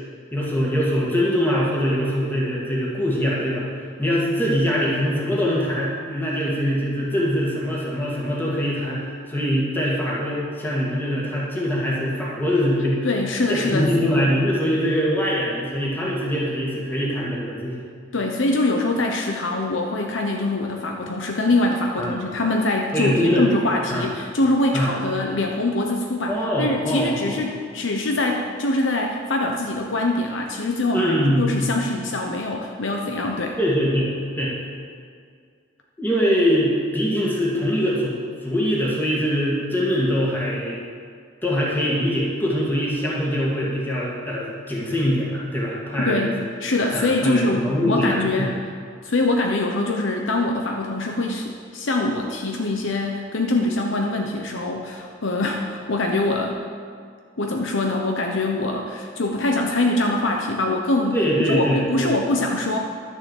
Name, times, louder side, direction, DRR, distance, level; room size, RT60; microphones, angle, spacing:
voice 1, 0.3-13.0 13.5-17.9 22.0-22.2 22.9-23.5 23.9-24.1 24.7-24.9 26.3-27.4 30.9-31.7 33.6-34.1 34.4-34.5 36.0-40.8 41.4-46.3 46.9-48.5 61.1-62.1, equal, 10° left, -6 dB, 2.1 m, -23 dB
voice 2, 13.0-13.9 18.1-33.6 46.0-48.6 49.0-56.5 57.4-61.2 61.5-62.8, left 2 dB, 85° left, 1 dB, 0.9 m, -23 dB
11.0 x 7.3 x 7.3 m, 2.1 s
head